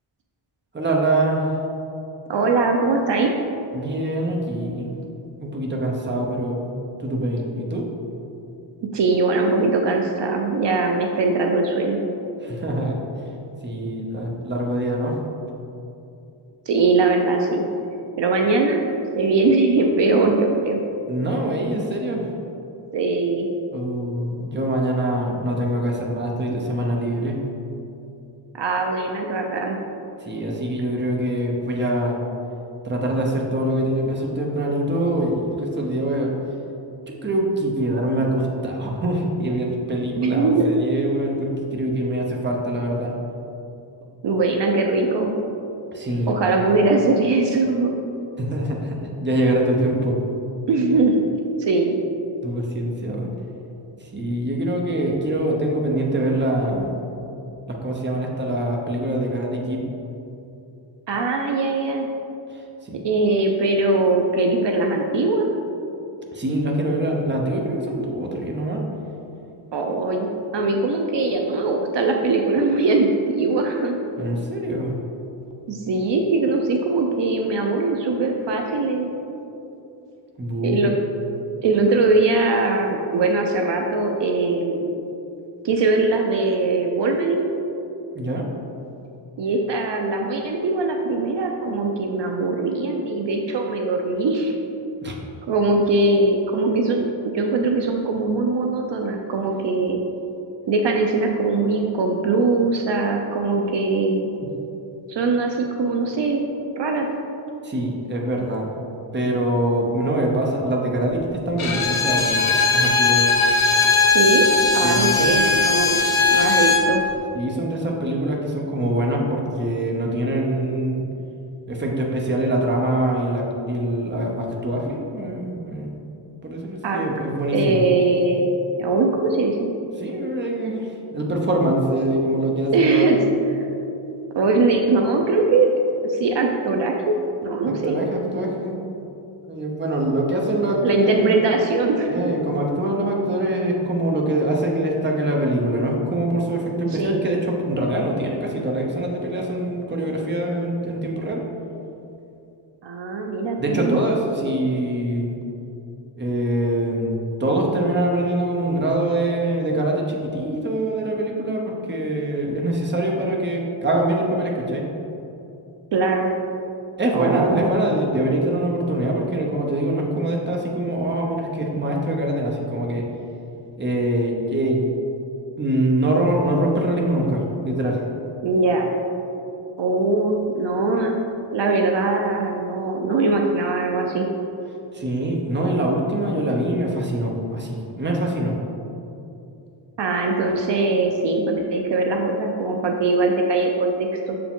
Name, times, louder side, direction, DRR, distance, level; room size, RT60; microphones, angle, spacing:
voice 1, 0.7-1.5 3.7-4.9 5.4-6.7 7.0-7.9 12.4-13.0 13.6-15.2 21.1-22.3 23.7-27.4 30.2-32.2 32.8-36.3 37.1-43.1 45.9-46.4 48.4-50.2 52.4-53.3 54.0-57.0 57.7-59.9 62.5-63.0 66.3-68.8 74.2-74.9 80.4-80.8 88.1-88.5 95.0-95.2 107.6-108.7 109.1-112.4 112.7-113.2 114.8-115.3 117.3-121.1 121.7-126.0 126.4-127.8 130.0-133.1 137.6-138.8 139.5-141.4 142.1-151.4 153.6-155.4 156.2-164.8 167.0-173.1 173.8-174.9 175.6-178.0 184.9-188.6, right 1 dB, 25° right, -1 dB, 0.8 m, -24 dB
voice 2, 2.3-3.3 8.9-12.0 16.7-17.7 18.2-18.8 19.2-20.8 22.9-23.5 28.6-29.8 40.2-40.7 44.2-45.3 46.3-48.0 50.7-51.2 51.6-52.0 61.1-62.1 63.0-65.5 69.7-74.0 75.7-79.1 80.6-80.9 81.6-84.9 85.6-87.4 89.4-94.5 95.4-100.0 100.7-104.3 105.1-106.4 106.8-107.1 114.1-114.5 114.7-117.0 126.8-127.0 127.5-128.5 128.8-129.7 132.7-133.2 134.3-135.7 136.1-137.1 137.4-138.0 140.8-142.4 146.9-147.2 152.8-154.0 165.9-166.3 167.1-167.6 178.4-178.9 179.8-181.2 181.5-184.3 190.0-194.4, right 3 dB, 65° right, 2 dB, 0.6 m, -21 dB
Bowed string instrument, 111.6-116.9, left 4 dB, 85° left, 0.8 m, -19 dB
6.8 x 4.8 x 3.7 m, 2.8 s
wide cardioid pair, 145°, 47 cm